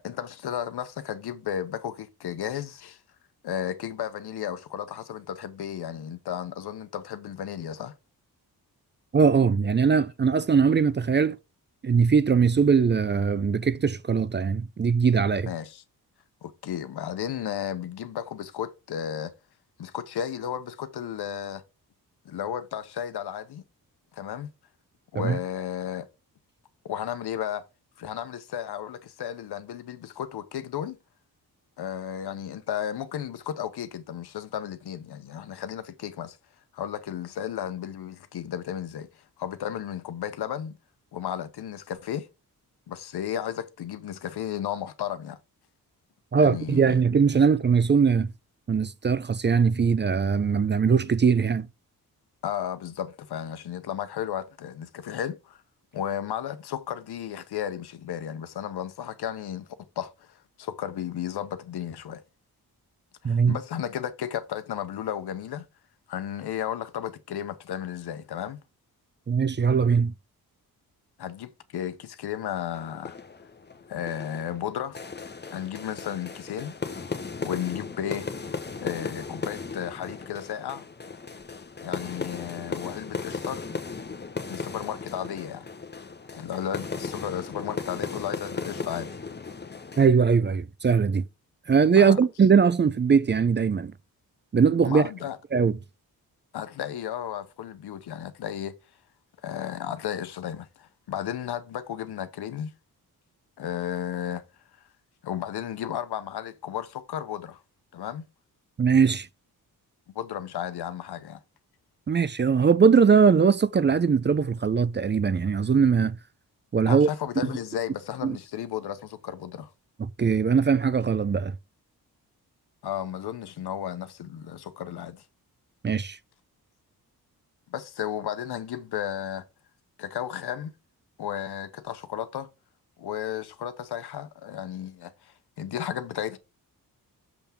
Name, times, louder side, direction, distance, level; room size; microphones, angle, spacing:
voice 1, 0.0-3.0 3.4-7.9 15.5-15.8 16.4-19.3 19.8-21.6 22.2-23.6 24.1-24.5 25.1-26.1 26.8-27.6 28.0-31.0 31.8-36.4 36.7-40.8 41.1-42.3 42.9-45.4 46.4-47.0 52.4-55.6 55.9-59.7 60.0-60.3 60.6-62.2 63.2-65.7 66.1-68.6 71.2-73.2 73.9-75.0 75.5-76.7 77.4-78.3 78.8-80.9 81.8-83.6 84.5-85.7 86.3-89.2 92.0-92.2 94.8-95.4 96.5-98.8 99.4-102.7 103.6-104.4 105.2-107.6 107.9-108.3 110.1-111.4 116.9-119.7 122.8-125.2 127.7-129.4 130.0-130.8 131.2-132.5 133.0-136.4, left 10 dB, 75° left, 0.9 m, -33 dB
voice 2, 9.1-11.4 11.8-15.5 25.1-25.4 46.3-48.3 48.7-51.7 63.2-63.6 69.3-70.1 90.0-91.2 91.7-93.9 94.5-95.0 95.5-95.7 108.8-109.3 112.1-116.2 116.7-117.1 118.2-118.4 120.0-121.5 125.8-126.2, right 6 dB, 30° right, 0.5 m, -21 dB
sound 1, 72.7-90.1, left 4 dB, 25° left, 0.9 m, -36 dB
7.1 x 3.4 x 5.9 m
cardioid pair, 65°, 39 cm